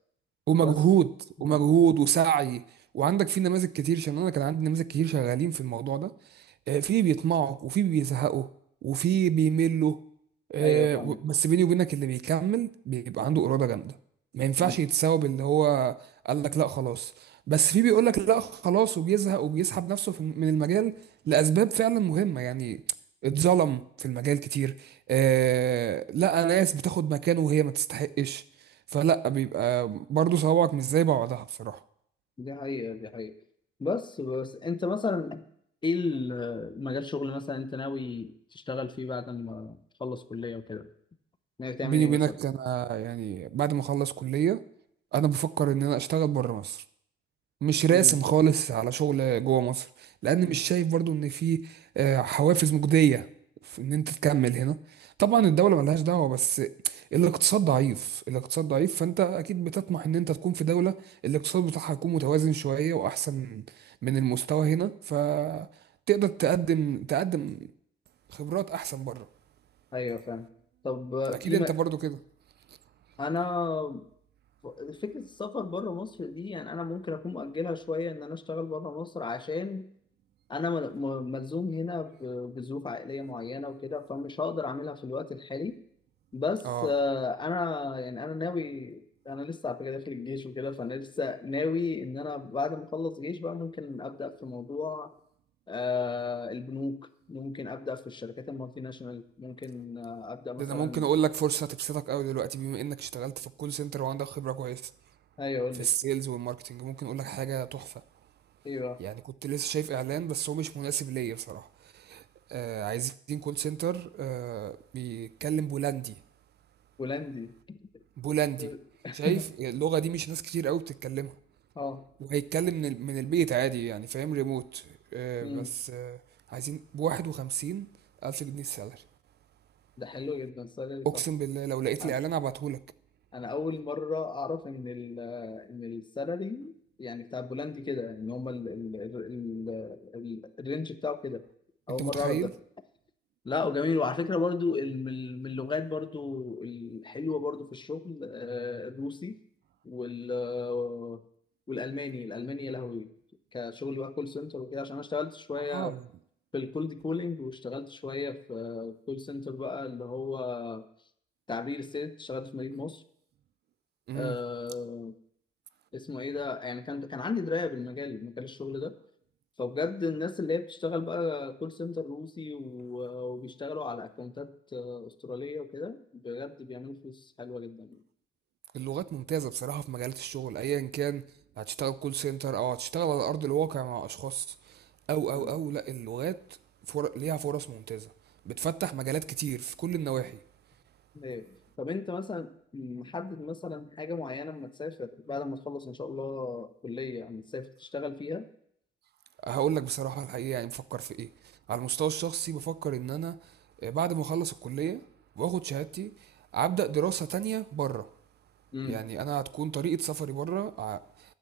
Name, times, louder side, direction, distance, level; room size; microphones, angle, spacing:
voice 1, 0.5-1.1 1.4-2.6 2.9-8.5 8.8-10.0 10.5-14.0 14.3-16.0 16.2-21.0 21.2-22.8 23.2-28.4 28.9-31.8 41.8-44.6 45.1-46.8 47.6-53.3 53.6-65.7 66.1-67.7 68.3-69.3 71.4-72.2 86.6-86.9 100.6-104.8 105.9-107.9 109.0-109.1 109.4-111.7 112.1-112.2 112.5-116.2 118.2-118.7 119.1-121.3 122.3-124.8 125.1-126.2 126.5-127.9 128.2-129.0 131.1-132.8 142.0-142.5 155.7-156.0 164.1-164.4 178.7-181.2 181.6-184.5 185.1-186.4 186.9-188.1 188.5-190.4 199.4-201.3 201.7-203.4 203.8-205.0 205.4-206.1 206.5-208.1 208.9-211.0, right 10 dB, 55° right, 0.4 m, -27 dB
voice 2, 10.6-11.2 14.6-14.8 32.4-33.3 33.8-35.4 35.8-40.9 41.6-42.4 47.9-48.2 50.4-50.6 69.9-70.5 70.8-71.7 73.2-74.0 74.6-79.9 80.5-85.8 86.3-95.1 95.7-97.0 97.3-101.1 105.4-105.9 108.6-109.0 117.0-117.8 118.6-118.8 119.0-119.4 121.8-122.0 125.4-125.7 130.0-131.2 132.0-132.2 133.3-136.7 137.0-141.4 141.9-142.5 143.4-149.4 149.8-151.2 151.7-153.1 153.5-156.0 156.5-160.9 161.5-163.0 164.1-165.2 165.9-168.9 169.6-178.0 185.3-185.5 191.1-191.5 191.8-198.5 208.7-209.0, left 4 dB, 25° left, 0.8 m, -34 dB
9.0 x 7.1 x 7.8 m
cardioid pair, 90°, 20 cm